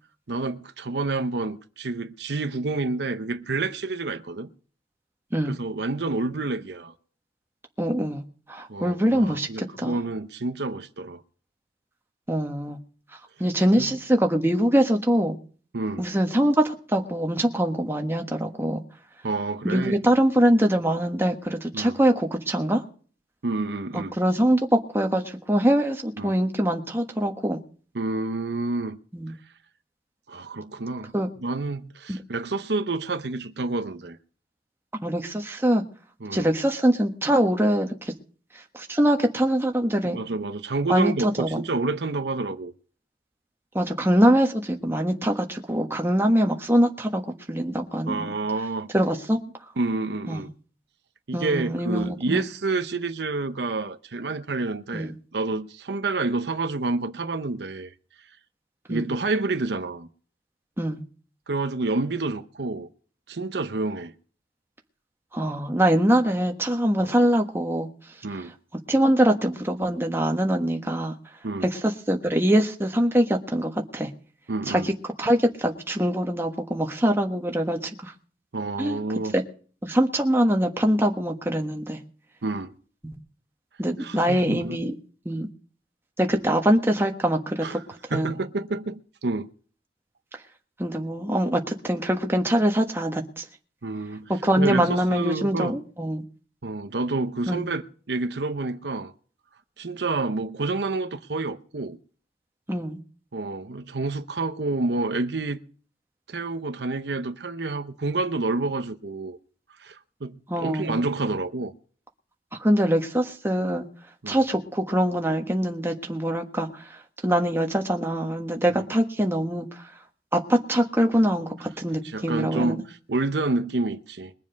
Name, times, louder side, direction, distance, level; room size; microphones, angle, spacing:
voice 1, 0.3-4.5 5.4-6.9 8.7-11.2 13.8-13.9 15.7-16.0 19.2-20.0 21.7-22.0 23.4-24.2 26.2-26.4 27.9-29.0 30.3-31.1 31.4-34.2 36.2-36.5 40.0-42.7 48.1-48.9 49.8-50.5 51.3-57.9 58.9-60.1 61.5-62.9 63.3-64.1 67.0-67.1 68.2-68.5 71.4-71.7 74.5-74.9 78.5-79.3 82.4-82.7 84.0-84.8 87.6-87.8 88.1-89.5 93.8-95.8 96.6-99.1 99.8-102.0 103.3-105.6 106.3-109.4 109.8-111.7 114.2-114.4 118.7-118.8 122.0-124.3, right 3 dB, 70° right, 0.8 m, -29 dB
voice 2, 7.8-8.2 8.5-10.0 12.3-12.8 13.4-15.4 16.0-18.8 19.6-22.8 23.9-24.6 24.9-27.6 29.1-29.4 31.1-31.3 32.1-32.2 35.0-35.8 36.3-38.1 38.7-40.2 40.9-41.6 43.7-48.3 48.9-49.4 50.3-50.4 51.3-52.5 54.9-55.1 58.9-59.1 60.8-61.0 65.3-67.9 68.9-71.1 71.7-74.1 74.7-74.9 75.2-78.1 78.8-79.0 79.3-79.4 79.8-82.0 83.0-83.1 83.8-84.9 85.2-85.5 86.2-87.8 88.1-88.4 90.8-93.4 94.3-96.2 97.5-97.7 102.7-103.0 110.5-111.1 112.6-113.9 114.3-116.8 117.2-119.8 120.3-122.8, equal, 15° right, 1.4 m, -23 dB
22.0 x 7.4 x 5.2 m
head